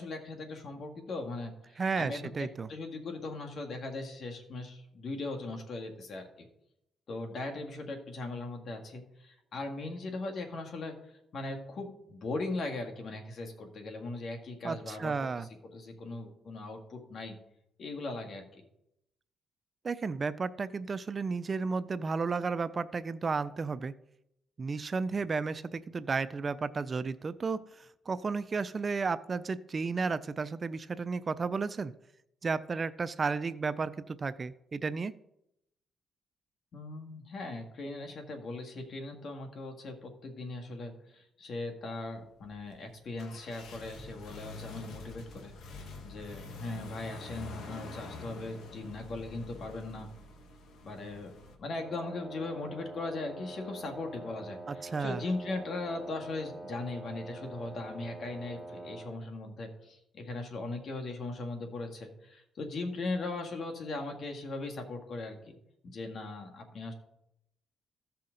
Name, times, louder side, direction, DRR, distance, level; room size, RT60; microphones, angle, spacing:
voice 1, 0.0-6.5 7.1-17.4 17.8-18.6 36.7-50.1 50.8-51.3 51.6-65.6 65.8-66.9, left 2 dB, 55° left, 3 dB, 1.7 m, -39 dB
voice 2, 1.8-2.7 14.6-15.5 19.8-23.9 24.6-27.6 28.1-31.9 32.4-35.1 54.7-55.2, right 4 dB, 35° right, 15 dB, 0.4 m, -33 dB
sound 1, 42.3-51.6, left 3 dB, 75° left, 1.5 m, -47 dB
Wind instrument woodwind instrument, 51.8-59.2, right 2 dB, 10° right, 3.0 m, -45 dB
15.0 x 5.7 x 3.8 m, 0.83 s
cardioid pair, 90°, 0 cm